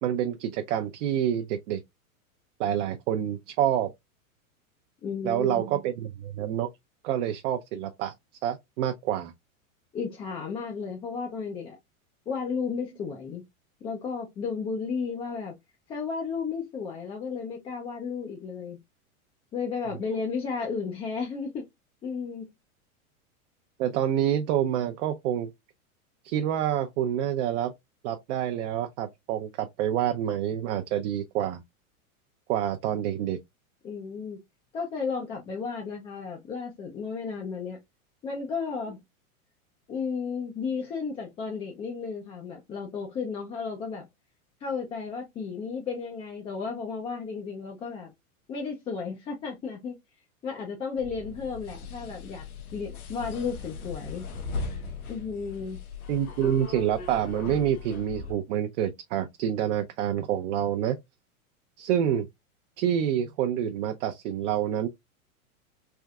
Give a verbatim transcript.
มันเป็นกิจกรรมที่เด็กๆ หลายๆ คนชอบ อืแล้วเราก็ม เป็นหนึ่งในนั้นเนาะ ก็เลยชอบศิลปะเสียมากกว่า อิจฉามากเลย เพราะว่าตอนเด็กอะวาดรูปไม่สวย แล้วก็โดนบุลลีว่าแบบเธอวาดรูปไม่สวย แล้วก็เลยไม่กล้าวาดรูปอีกเลย เลยไปแบบไปเรียนวิชาอื่นแทน อืม แต่ตอนนี้โตมาก็คงคิดว่าคุณน่าจะรับ รับได้แล้วอะครับ คงกลับไปวาดไหมอาจจะดีกว่า กว่าตอนเด็ก อืม ก็เคยลองกลับไปวาดนะคะ แบบล่าสุดเมื่อไม่นานมาเนี้ย มันก็ อืม ดีขึ้นจากตอนเด็กนิดนึงค่ะ แบบเราโตขึ้นเนาะ แล้วเราก็แบบเข้าใจว่าสีนี้เป็นยังไง แต่ว่าพอมาวาดจริงๆ เราก็แบบไม่ได้สวย ขนาดนั้น มันอาจจะต้องไปเรียนเพิ่มแหละ ถ้าแบบอยากเรียนวาดรูปสวยๆ อือหือ ๆ จริงๆ ศิลปะมันไม่มีผิดมีถูก มันเกิดจากจินตนาการของเรานะ ซึ่งที่คนอื่นมาตัดสินเรานั้น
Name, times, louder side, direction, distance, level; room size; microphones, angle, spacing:
voice 1, 0.0-1.8 2.6-3.9 5.2-6.7 7.0-8.1 8.4-9.3 23.8-25.5 26.2-27.7 28.0-31.6 32.5-33.4 56.1-61.0 61.8-62.3 62.8-64.9, right 10 dB, 55° right, 0.6 m, -27 dB
voice 2, 5.0-5.6 9.9-11.8 12.3-13.4 13.8-15.5 15.9-18.8 19.5-21.7 22.0-22.5 33.8-34.4 34.7-37.8 38.2-39.0 39.9-44.1 44.6-48.1 48.5-50.0 50.4-52.4 52.7-54.2 55.1-55.8, left 5 dB, 15° left, 0.3 m, -33 dB
sound 1, 51.0-58.3, left 4 dB, 85° left, 0.9 m, -39 dB
3.5 x 2.5 x 2.3 m
hypercardioid pair, 120°, 43 cm